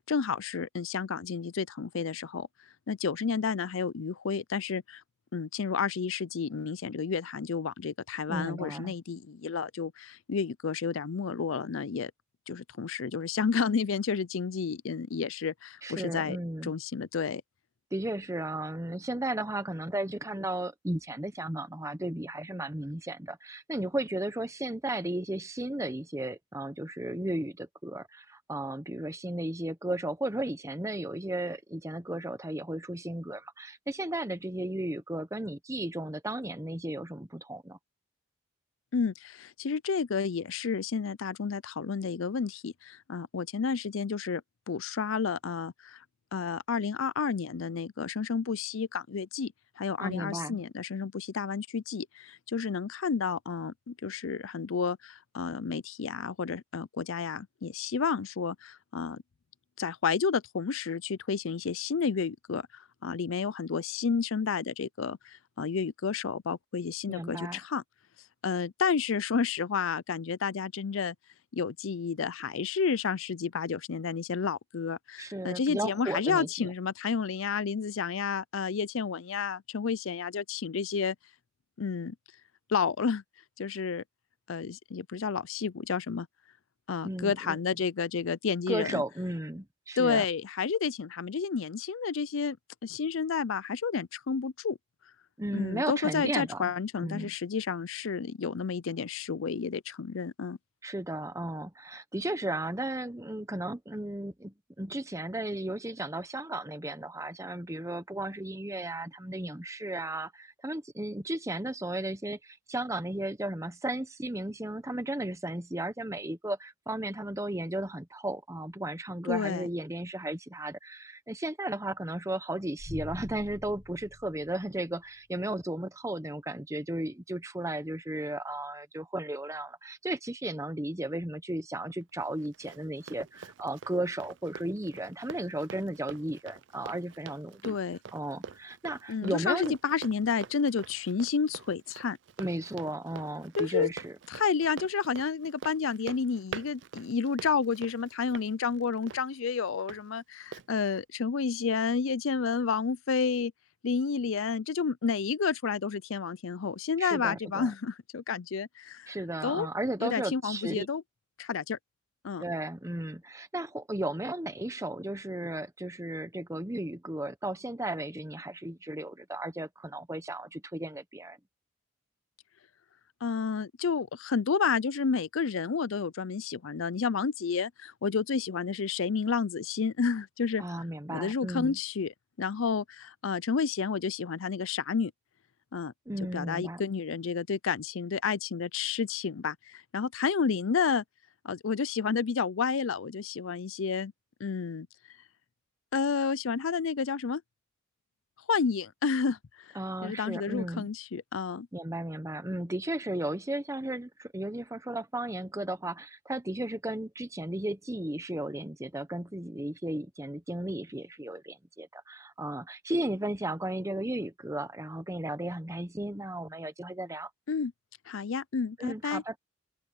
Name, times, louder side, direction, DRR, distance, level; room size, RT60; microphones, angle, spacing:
voice 1, 0.1-2.5 2.9-5.0 5.3-12.1 12.5-16.4 16.6-17.4 38.9-44.4 44.7-46.0 46.3-59.2 59.8-62.6 63.0-67.8 68.4-71.2 71.5-81.2 81.8-82.1 82.7-83.2 83.6-84.0 84.5-86.3 86.9-89.0 90.0-92.6 92.8-94.8 95.5-100.6 119.3-119.7 137.6-138.0 139.1-142.2 143.6-143.9 144.3-153.5 153.8-159.2 159.4-159.7 160.0-161.0 161.4-161.8 162.2-162.4 173.2-180.6 181.1-182.1 182.4-185.1 185.7-185.9 186.3-191.0 191.4-194.1 194.4-194.9 195.9-197.4 198.5-199.7 200.0-201.7 217.5-217.7 218.1-219.2, left 5 dB, 70° left, 0.5 m, -30 dB
voice 2, 8.3-8.9 15.8-16.7 17.9-37.8 50.0-50.6 67.1-67.6 75.2-76.7 87.0-87.6 88.7-90.3 95.4-96.7 97.0-97.3 100.8-137.7 138.1-139.8 142.4-144.1 157.0-157.7 159.1-160.9 162.4-171.4 180.6-181.8 186.1-186.8 199.7-200.9 201.7-217.3 218.8-219.4, right 1 dB, 15° right, 0.9 m, -35 dB
sound 1, 122.8-125.0, left 1 dB, 25° left, 1.0 m, -44 dB
Run, 132.2-150.0 150.5-150.7, right 6 dB, 55° right, 0.4 m, -45 dB
open air
head